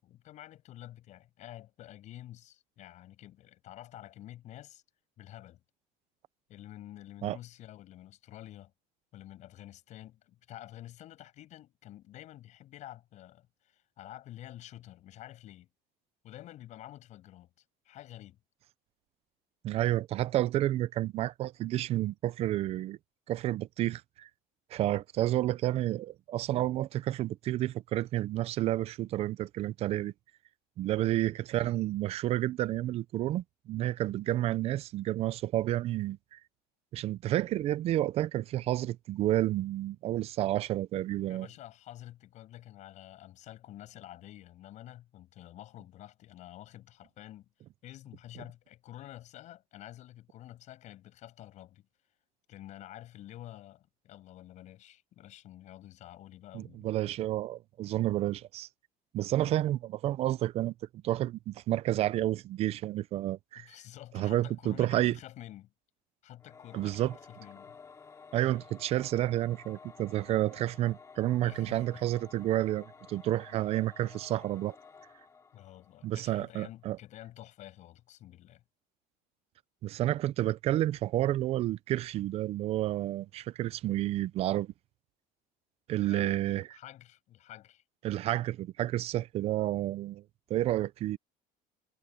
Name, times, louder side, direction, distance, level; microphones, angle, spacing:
voice 1, 0.0-4.8 5.2-5.6 6.5-8.7 9.1-15.7 16.2-17.5 17.8-18.4 31.0-31.3 41.3-47.5 47.8-51.9 52.5-56.9 59.3-59.6 63.6-65.7 66.2-67.8 71.4-72.0 75.5-78.6 86.1-87.8, left 13 dB, 45° left, 7.6 m, -49 dB
voice 2, 19.6-23.0 23.3-24.3 24.7-30.1 30.8-36.4 36.9-41.5 56.5-58.7 59.1-60.7 61.0-63.7 64.1-65.2 66.7-67.1 68.3-74.8 76.0-77.0 79.8-84.7 85.9-86.7 88.0-90.2 90.5-91.2, right 14 dB, 35° right, 0.4 m, -30 dB
Singing / Musical instrument, 66.4-76.4, left 5 dB, 15° left, 2.6 m, -53 dB
cardioid pair, 170°, 17 cm